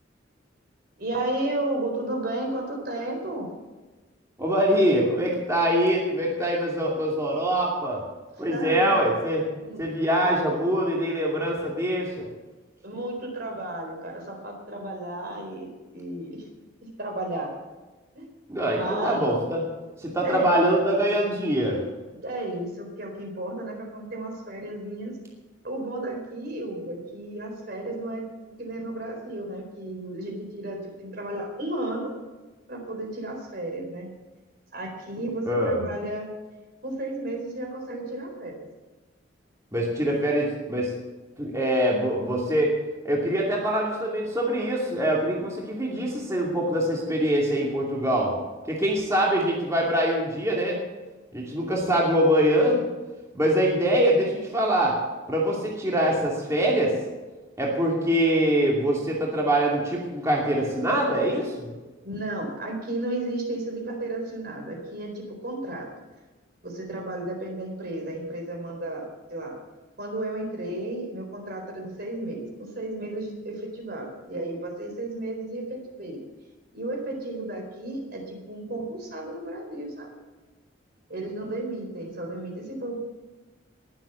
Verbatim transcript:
E aí, Hugo, tudo bem? Quanto tempo? Ô Maria, como é que tá aí? Como é que tá aí nas, nas Europa? Pois é, ué, você, você viaja, muda e nem lembrança deixa. Muito trabalho, cara. Só falta trabalhar e, e- e trabalhar. Não, então tá bom, você Mas tá, você tá trabalhando, tá ganhando dinheiro. é isso que é o que importa, né? Para ter umas férias minhas. O bom daqui, Hugo, é que as férias não é que nem no Brasil, né? Que a gente tira, tipo, tem que trabalhar um ano para poder tirar as férias, né? Aqui você Ah, trabalha com seis meses e já consegue tirar férias. mas tira férias, mas é, vo- você. Eu queria até falar justamente sobre isso. É, eu queria que você dividisse esse- um pouco dessa experiência aí em Portugal. Porque quem sabe a gente vai para aí um dia, né? A gente nunca sabe o amanhã, mas a ideia, deixa eu te falar, para você tirar essas férias, é porque você está trabalhando tipo com carteira assinada, é isso? Não, aqui não existe isso de carteira assinada. Aqui é tipo contrato. Você trabalha, depende da empresa. A empresa manda, sei lá. Quando eu entrei, meu contrato era de seis meses. Com seis meses eu efetivava. E aí eu passei seis meses e efetivei. E o efetivo daqui é tipo um compulsado no Brasil, sabe? Eles não demitem, só demitem se for.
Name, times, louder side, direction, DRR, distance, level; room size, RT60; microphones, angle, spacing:
voice 1, 1.0-3.5 8.5-9.0 9.6-9.8 10.2-10.3 12.8-16.4 16.8-17.5 18.1-18.3 18.7-19.2 20.2-20.8 22.2-25.1 25.6-28.3 28.6-32.1 32.7-34.1 34.7-36.3 36.8-38.6 40.3-40.4 62.0-65.9 66.6-69.6 70.0-76.2 76.7-80.1 81.1-83.0, right 1 dB, 50° right, 2 dB, 4.1 m, -33 dB
voice 2, 4.4-8.0 8.4-9.4 9.8-12.3 18.5-19.6 20.0-21.8 35.5-35.8 39.7-40.9 41.4-42.7 43.0-48.3 48.7-50.8 51.3-52.8 53.3-55.0 55.3-56.9 57.6-61.7, right 1 dB, 15° right, -4 dB, 2.6 m, -24 dB
21.0 x 7.8 x 7.0 m, 1.2 s
head